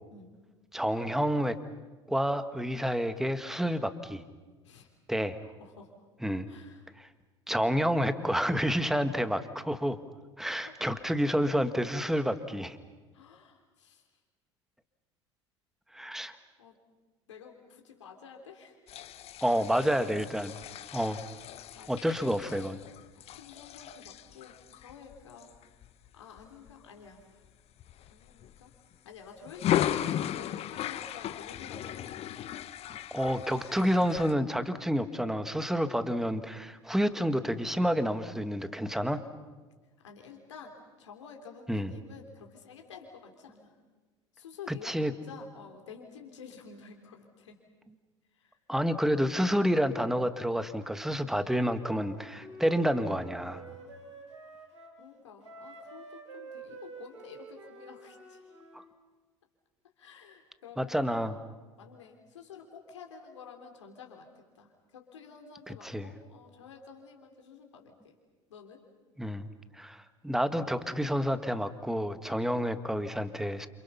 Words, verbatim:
정형외과 의사에게 수술받기 대 음, 정형외과 의사한테 맞고 격투기 선수한테 수술받기. 어, 내가 굳이 맞아야 돼? 어, 맞아야 돼, 일단. 어, 어쩔 수가 없어, 이건. 정형외과 맞고 정형외과 아 아닌가? 아니야. 정형외과? 아니야 나 조회수 어, 격투기 선수는 자격증이 없잖아. 수술을 받으면 후유증도 되게 심하게 남을 수도 있는데 괜찮아? 아니 일단 정형외과 응. 선생님은 그렇게 세게 때릴 것 같지 않아. 수술이 그치. 해봤자 어, 냉찜질 정도일 것 같아. 아니, 그래도 수술이란 단어가 들어갔으니까 수술 받을 만큼은 때린다는 거 아니야. 그러니까 아 그것도 좀 되게 이거 뭔데 이렇게 고민하고 있지. 그러면 맞잖아. 맞네. 수술을 꼭 해야 되는 거라면 전자가 낫겠다. 격투기 선수한테 그치. 맞고 어, 정형외과 선생님한테 수술 받을게. 너는? 음. 나도 격투기 선수한테 맞고 정형외과 의사한테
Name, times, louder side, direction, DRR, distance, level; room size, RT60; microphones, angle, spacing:
voice 1, 0.7-1.6 2.1-4.2 5.1-5.4 6.2-6.5 7.0-7.1 7.5-10.0 10.4-12.8 15.9-16.4 19.4-20.5 20.9-21.2 21.9-22.8 33.1-39.2 41.7-41.9 44.7-45.1 48.7-53.6 58.7-58.8 60.8-61.4 65.7-66.1 69.2-69.5 69.7-73.7, equal, 5° right, 10 dB, 1.8 m, -29 dB
voice 2, 5.4-5.9 6.5-6.8 10.6-10.8 11.0-11.2 13.1-14.0 16.1-16.8 17.3-18.8 19.4-20.2 21.8-22.1 23.1-25.5 26.1-27.4 28.0-28.7 29.0-32.0 40.0-43.7 44.3-47.6 48.3-48.6 53.6-54.5 55.0-58.5 60.0-61.3 61.8-64.3 64.6-68.1 68.5-68.8, left 6 dB, 75° left, 2 dB, 3.5 m, -50 dB
Binaural Toilet, 18.9-26.7 27.2-27.5 27.8-28.9 29.5-34.3, left 11 dB, 40° left, 1.1 m, -36 dB
Wind instrument woodwind instrument, 52.0-55.0 55.4-58.9, right 3 dB, 80° right, 4.2 m, -48 dB
30.0 x 28.0 x 5.7 m, 1.3 s
figure-of-eight pair, 70°, 15 cm